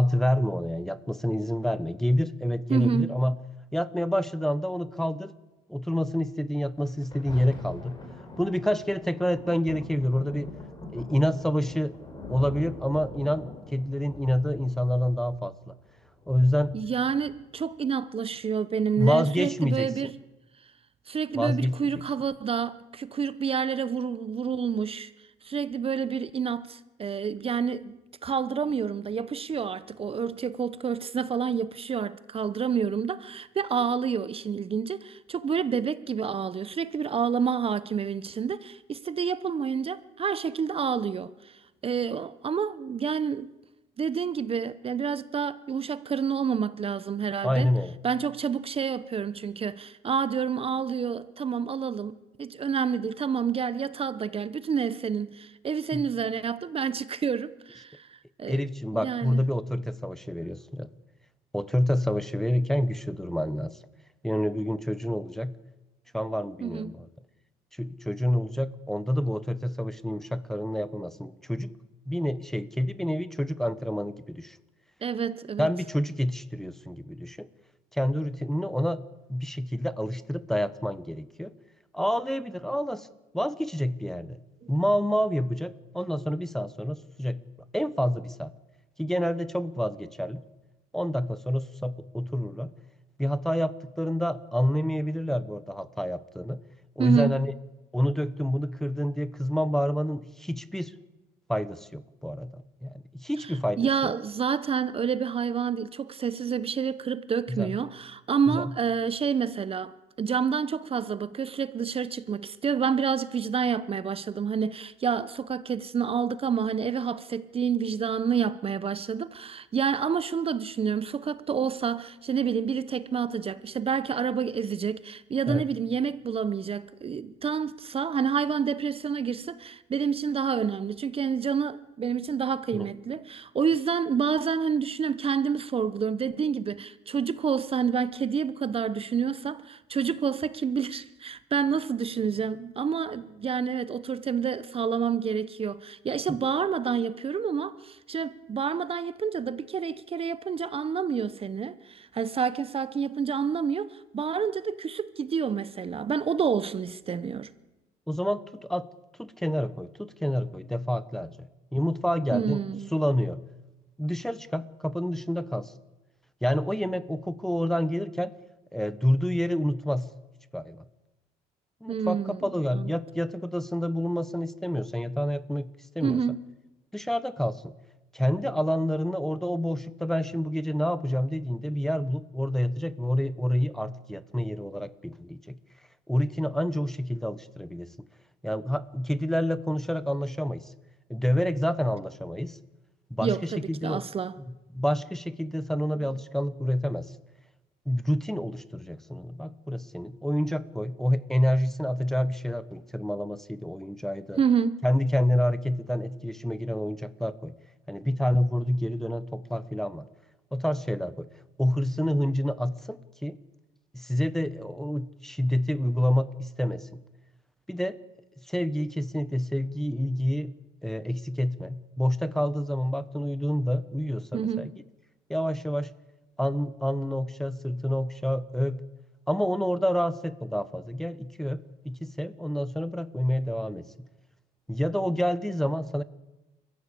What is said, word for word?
verme ona, yani yatmasına izin verme. Gelir, evet gelebilir hı hı. ama yatmaya başladığı anda onu kaldır. Oturmasını istediğin, yatmasını istediğin yere kaldır. Bunu birkaç kere tekrar etmen gerekebilir. Orada bir inat savaşı olabilir ama inan kedilerin inadı insanlardan daha fazla. O yüzden Yani çok inatlaşıyor benimle. Sürekli böyle vazgeçmeyeceksin. bir sürekli böyle bir kuyruk Vazgeçmeyeceksin. havada, kü- kuyruk bir yerlere vurul- vurulmuş. Sürekli böyle bir inat. Ee, yani kaldıramıyorum da. Yapışıyor artık. O örtüye, koltuk örtüsüne falan yapışıyor artık. Kaldıramıyorum da. Ve ağlıyor işin ilginci. Çok böyle bebek gibi ağlıyor. Sürekli bir ağlama hakim evin içinde. İstediği yapılmayınca her şekilde ağlıyor. Ee, ama yani dediğin gibi yani birazcık daha yumuşak karınlı olmamak lazım herhalde. Aynen öyle. Ben çok çabuk şey yapıyorum çünkü. Aa diyorum ağlıyor. Tamam alalım. Hiç önemli değil. Tamam gel yatağa da gel. Bütün ev senin. Evi senin üzerine yaptım. Ben çıkıyorum. İşte Ee, Elifçim bak, burada yani. bir otorite savaşı veriyorsun canım. Otorite savaşı verirken güçlü durman lazım. Yarın öbür gün çocuğun olacak. Şu an var mı Hı hı. bilmiyorum orada. Ç- çocuğun olacak. Onda da bu otorite savaşını yumuşak karınla yapamazsın. Çocuk bir ne, şey kedi bir nevi çocuk antrenmanı gibi düşün. Evet, Sen bir evet. çocuk yetiştiriyorsun gibi düşün. Kendi rutinini ona bir şekilde alıştırıp dayatman gerekiyor. Ağlayabilir, ağlasın. Vazgeçecek bir yerde. Mav mav yapacak. Ondan sonra bir saat sonra susacak. En fazla bir saat. Ki genelde çabuk vazgeçerler. on dakika sonra susap otururlar. Bir hata yaptıklarında anlamayabilirler bu arada hata yaptığını. O Hı yüzden hı. hani onu döktün, bunu kırdın diye kızman bağırmanın hiçbir faydası yok bu arada. Yani hiçbir faydası Ya yok. zaten öyle bir hayvan değil. Çok sessiz ve bir şeyleri kırıp Güzel, dökmüyor. güzel. Ama e, şey mesela camdan çok fazla bakıyor. Sürekli dışarı çıkmak istiyor. Ben birazcık vicdan yapmaya başladım. Hani ya sokak kedisini aldık ama hani eve hapsettiğin vicdanını yapmaya başladım. Yani ama şunu da düşünüyorum. Sokakta olsa işte ne bileyim biri tekme atacak. İşte belki araba ezecek ya da ne Evet. bileyim yemek bulamayacak. E, Tansa hani hayvan depresyona girsin benim için daha önemli. Çünkü yani canı benim için daha Hı. kıymetli. O yüzden bazen hani düşünüyorum kendimi sorguluyorum. Dediğin gibi çocuk olsa hani ben kediye bu kadar düşünüyorsam çocuk olsa kim bilir ben nasıl düşüneceğim. Ama yani evet otoritemi de sağlamam gerekiyor. Ya işte bağırmadan yapıyorum ama şimdi bağırmadan yapınca da bir kere iki kere yapınca anlamıyor seni. Hani sakin sakin yapınca anlamıyor. Bağırınca da küsüp gidiyor mesela. Ben o da olsun istemiyorum. O zaman tut at, tut kenara koy. Tut kenara koy defaatlerce. Mutfağa geldin, Hmm. sulanıyor. Dışarı çıkar, kapının dışında kalsın. Yani o yemek, o koku oradan gelirken e, durduğu yeri unutmaz hiçbir hayvan. Mutfak Hmm. kapalı, yani Anladım. yat, yatak odasında bulunmasını istemiyorsan, yatağına yatmak Hı hı. istemiyorsan dışarıda kalsın. Kendi alanlarını orada, o boşlukta ben şimdi bu gece ne yapacağım dediğinde bir yer bulup orada yatacak ve orayı, orayı artık yatma yeri olarak belirleyecek. O rutini anca o şekilde alıştırabilirsin. Yani ha- kedilerle konuşarak anlaşamayız. Döverek zaten anlaşamayız. Başka Yok tabii ki de şekilde asla. başka şekilde sen ona bir alışkanlık üretemezsin. Rutin oluşturacaksın onu. Bak burası senin. Oyuncak koy. O enerjisini atacağı bir şeyler koy. Tırmalamasıydı, Hı oyuncağıydı. hı. Kendi kendine hareket eden, etkileşime giren oyuncaklar koy. Hani bir tane vurdu geri dönen toplar falan var. O tarz şeyler koy. O hırsını, hıncını atsın ki size de o şiddeti uygulamak istemesin. Bir de sevgiyi, kesinlikle sevgiyi, ilgiyi e, eksik etme. Boşta kaldığı zaman baktın uyuduğunda, uyuyorsa Hı hı. mesela git yavaş yavaş an, alnını okşa, sırtını okşa, öp. Ama onu orada rahatsız etme daha fazla. Gel iki öp, iki sev, ondan sonra bırak uyumaya devam etsin. Ya da o geldiği zaman sana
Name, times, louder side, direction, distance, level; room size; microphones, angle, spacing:
voice 1, 0.0-3.4 3.7-5.3 5.7-8.0 8.4-10.5 10.9-11.9 12.3-15.7 16.3-16.7 19.0-19.9 21.3-21.9 47.4-48.0 55.9-56.0 58.5-60.9 61.5-63.8 64.2-65.5 66.1-67.1 67.8-71.7 72.1-74.6 75.6-77.5 77.9-79.0 79.3-81.5 81.9-83.1 83.3-84.4 84.7-87.4 87.7-88.5 89.0-90.4 90.9-92.7 93.2-96.6 97.0-97.5 97.9-100.9 101.5-104.1 107.5-107.8 108.5-108.7 125.5-125.7 132.7-132.9 158.1-158.9 159.2-161.3 161.7-162.6 162.9-163.4 164.0-165.7 166.4-168.3 168.7-170.1 170.5-170.8 171.8-175.7 175.9-176.2 176.9-177.7 178.1-185.6 186.1-187.9 188.4-190.7 191.1-192.6 193.1-194.1 194.7-197.1 197.9-204.4 204.8-207.5 207.9-210.1 210.5-211.3 211.6-213.4 213.9-217.0 217.7-218.0 218.5-220.5 220.8-224.7 225.3-225.9 226.4-228.8 229.3-234.1 234.7-236.0, equal, ahead, 1.0 m, -28 dB
voice 2, 2.7-3.1 16.7-20.1 21.1-25.1 25.4-43.5 44.0-47.7 48.0-58.7 58.9-59.4 66.6-66.9 75.0-75.7 97.0-97.4 103.4-157.5 162.3-162.9 171.9-172.9 176.0-176.4 193.2-194.4 204.4-204.8 224.3-224.7, right 7 dB, 35° right, 0.8 m, -28 dB
Thunder, 6.8-17.8 18.4-18.5, left 2 dB, 25° left, 5.4 m, -44 dB
29.5 x 15.0 x 8.5 m
cardioid pair, 110°, 17 cm